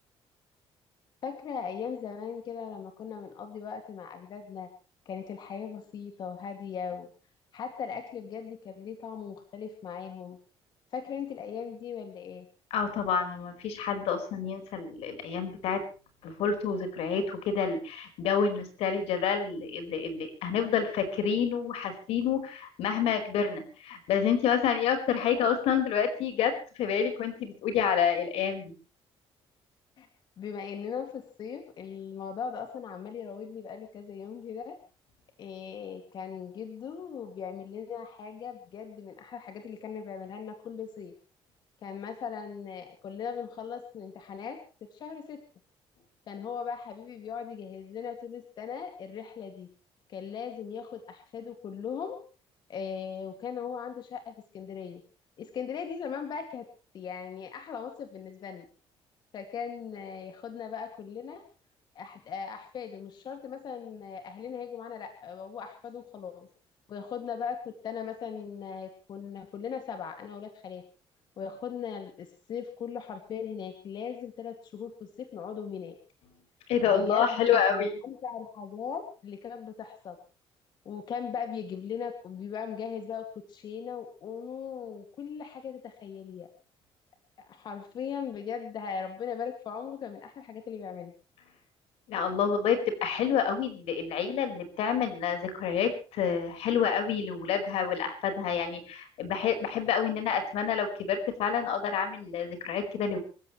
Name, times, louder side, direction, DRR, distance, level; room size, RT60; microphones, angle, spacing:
voice 1, 1.2-4.7 5.1-7.1 7.5-10.4 10.9-12.5 25.3-25.5 30.0-30.1 30.4-34.8 35.4-41.1 41.8-44.6 44.9-45.4 46.3-49.7 50.1-52.2 52.7-55.0 55.4-56.7 56.9-58.7 59.3-61.4 61.9-66.5 66.9-70.8 71.4-76.0 76.8-80.2 80.9-86.5 87.4-91.1, left 7 dB, 45° left, 6 dB, 2.3 m, -39 dB
voice 2, 12.7-15.8 16.2-28.7 76.7-78.0 92.1-103.2, left 7 dB, 80° left, 7 dB, 4.9 m, -28 dB
26.0 x 15.0 x 3.2 m, 0.36 s
cardioid pair, 170°, 10 cm